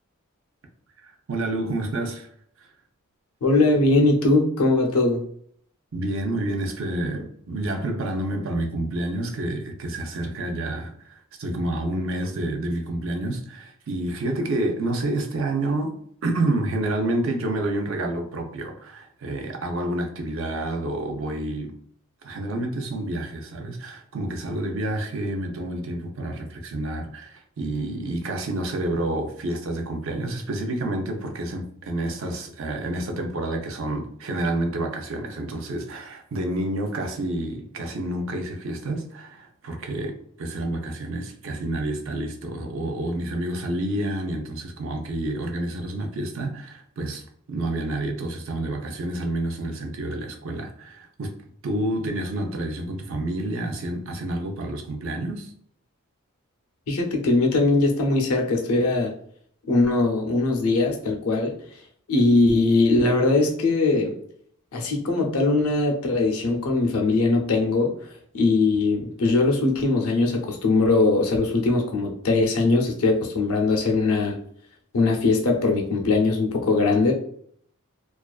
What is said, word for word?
Hola Lu, ¿cómo estás? Hola, bien, ¿y tú? ¿Cómo va todo? Bien, muy bien. Este, ya preparándome para mi cumpleaños que, que se acerca ya. Estoy como a un mes de, de mi cumpleaños. Y fíjate que, no sé, este año generalmente yo me doy un regalo propio. Eh, hago alguna actividad o voy. Generalmente son viajes, ¿sabes? Como que salgo de viaje, me tomo el tiempo para reflexionar y, y casi no celebro fiestas de cumpleaños, específicamente porque es en, en estas, eh, en esta temporada que son generalmente vacaciones. Entonces, de niño casi, casi nunca hice fiestas porque pues eran vacaciones y casi nadie está listo. O, o mis amigos salían y entonces como aunque organizaras una fiesta, pues no había nadie, todos estaban de vacaciones, al menos en el sentido de la escuela. Us- ¿Tú tenías una tradición con tu familia? ¿Hacían, hacen algo para los cumpleaños? Fíjate que el mío también ya está muy cerca, estoy a uno- unos días tal cual, y la verdad es que así como tal una tradición con mi familia no tengo, y pues yo los últimos años acostumbro, o sea, los últimos como tres años estoy acostumbrando a hacer una, una fiesta por mi cumpleaños un poco grande.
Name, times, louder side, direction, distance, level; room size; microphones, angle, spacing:
voice 1, 1.0-2.3 5.9-21.7 22.2-47.2 47.5-51.3 51.6-55.5, right 1 dB, 60° right, 0.4 m, -29 dB
voice 2, 3.4-5.2 56.9-59.1 59.7-61.5 62.1-64.1 64.7-67.9 68.3-74.4 74.9-77.1, left 3 dB, 80° left, 0.5 m, -21 dB
2.4 x 2.2 x 2.3 m
head